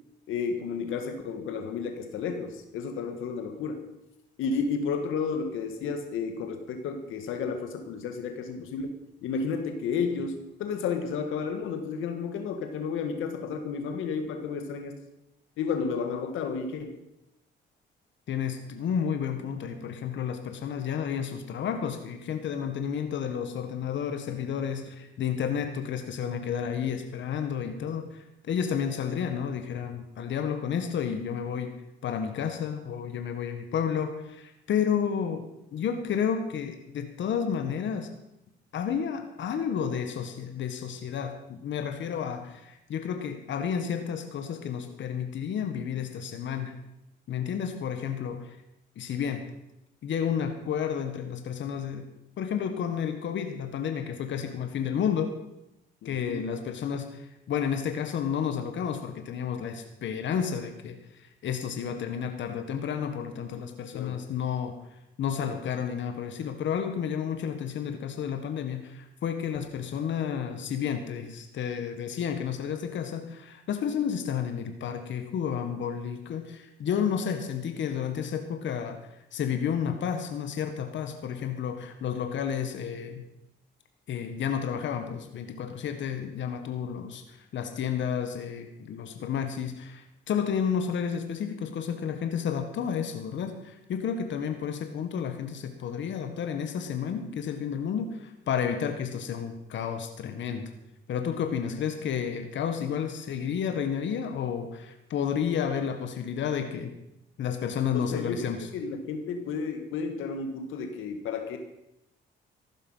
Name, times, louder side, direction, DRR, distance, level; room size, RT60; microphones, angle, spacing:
voice 1, 0.3-3.9 4.4-14.9 15.6-17.0 56.0-56.4 63.9-64.2 107.9-111.6, left 5 dB, 90° left, 6 dB, 1.8 m, -32 dB
voice 2, 18.3-31.7 32.0-35.4 35.7-38.1 38.7-46.7 47.3-48.5 48.9-49.4 50.0-52.0 52.4-55.3 56.0-61.0 61.4-64.7 65.2-79.0 79.3-83.2 84.1-100.7 101.1-106.9 107.4-108.7, left 7 dB, 70° left, 6 dB, 1.8 m, -31 dB
15.0 x 12.0 x 5.8 m, 0.87 s
cardioid pair, 90°, 20 cm